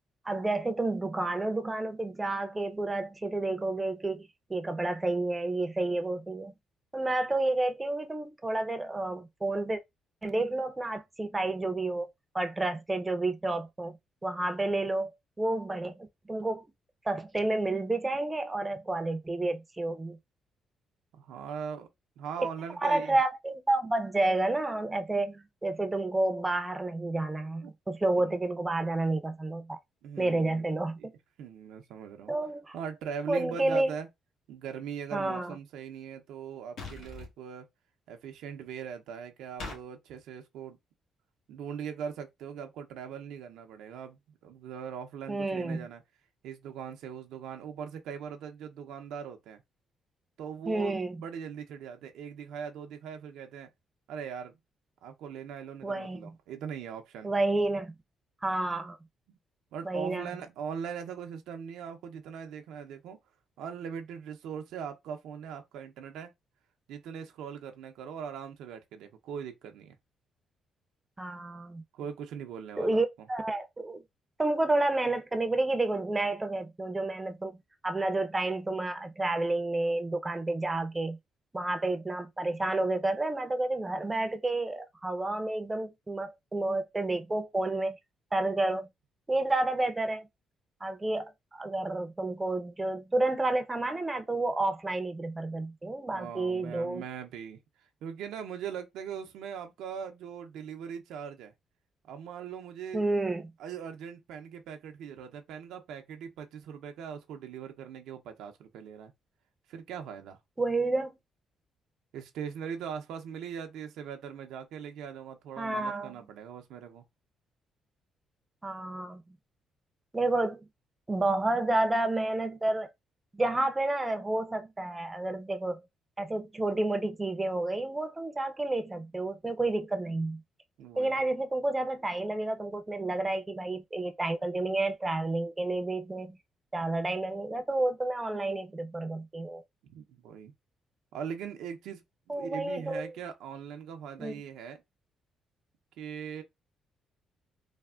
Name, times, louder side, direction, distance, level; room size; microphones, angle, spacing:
voice 1, 0.3-6.5 6.9-9.8 10.2-12.1 12.3-16.6 17.1-20.2 22.8-29.8 30.2-31.1 32.3-32.7 33.3-33.9 35.1-35.6 45.3-45.8 50.7-51.2 55.8-56.3 57.2-57.9 58.4-59.0 59.9-60.3 71.2-71.8 72.8-74.0 74.4-81.2 81.5-88.0 88.3-88.9 89.3-90.3 90.8-97.0 102.9-103.5 110.6-111.1 115.6-116.2 118.6-119.2 120.1-120.6 121.1-122.9 123.3-125.8 126.2-130.4 131.0-136.4 136.7-139.6 142.3-143.1 144.2-144.4, right 2 dB, 20° right, 0.4 m, -30 dB
voice 2, 21.1-21.9 22.2-23.2 27.6-27.7 28.2-28.3 30.0-30.6 31.0-31.1 31.4-32.3 32.7-34.1 34.5-37.6 38.1-40.8 41.5-46.0 46.4-49.6 50.4-53.7 54.1-54.5 55.0-57.3 59.7-63.2 63.6-66.3 66.9-70.0 71.9-73.0 96.1-97.6 98.0-101.5 102.0-103.0 103.6-109.1 109.7-110.4 112.1-117.0 130.8-131.2 139.9-140.5 141.1-142.0 142.3-144.8 146.0-146.4, right 7 dB, 85° right, 0.4 m, -40 dB
sound 1, 36.8-37.3 39.6-39.8, left 3 dB, 75° left, 0.9 m, -40 dB
3.3 x 2.1 x 2.3 m
cardioid pair, 90°, 0 cm